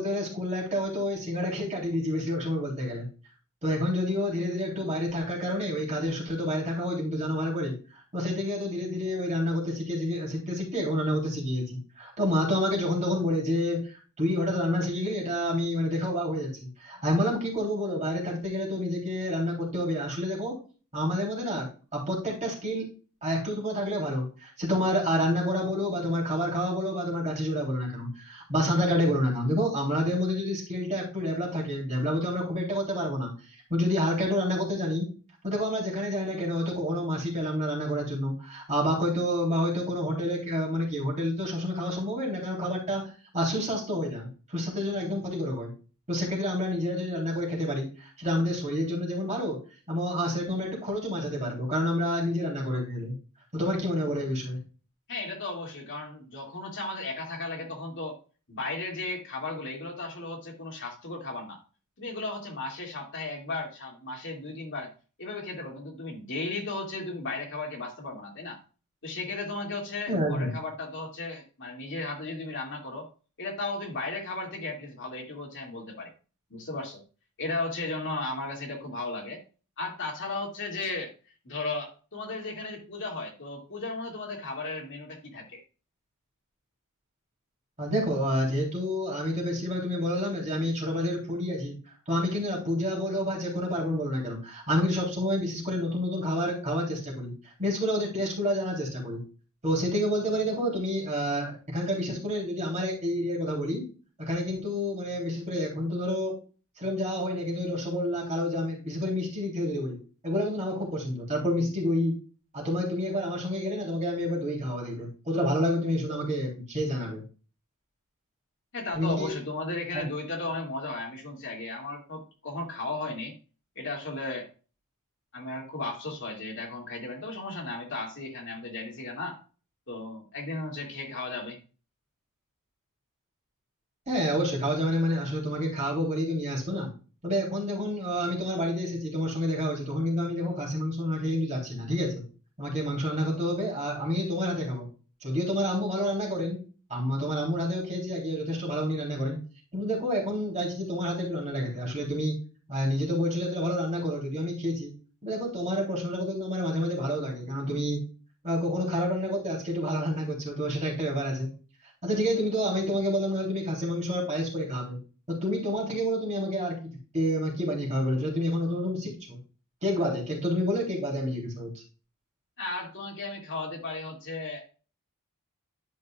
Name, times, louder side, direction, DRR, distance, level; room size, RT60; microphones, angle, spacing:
voice 1, 0.0-3.0 3.6-7.7 8.1-20.6 20.9-22.9 23.2-33.3 33.7-35.1 35.4-45.7 46.1-49.6 49.9-53.1 53.5-54.6 70.1-70.5 87.8-91.8 92.1-97.3 97.6-99.2 99.6-103.8 104.2-106.4 106.8-110.0 110.2-112.1 112.5-117.2 118.9-119.4 119.9-120.0 134.1-136.9 137.2-142.2 142.6-144.9 145.2-146.6 146.9-149.4 149.7-152.3 152.7-154.9 155.2-158.0 158.4-161.5 162.0-165.0 165.3-166.8 167.1-169.4 169.8-171.7, left 1 dB, 30° right, -3 dB, 3.2 m, -29 dB
voice 2, 55.1-58.2 58.5-61.6 62.0-64.9 65.2-68.6 69.0-73.1 73.4-76.1 76.5-77.0 77.4-79.4 79.8-81.1 81.4-85.6 118.7-123.3 123.8-124.5 125.3-129.4 129.9-131.6 172.6-174.7, left 2 dB, 55° left, 0 dB, 2.4 m, -35 dB
11.0 x 5.3 x 2.4 m, 0.35 s
head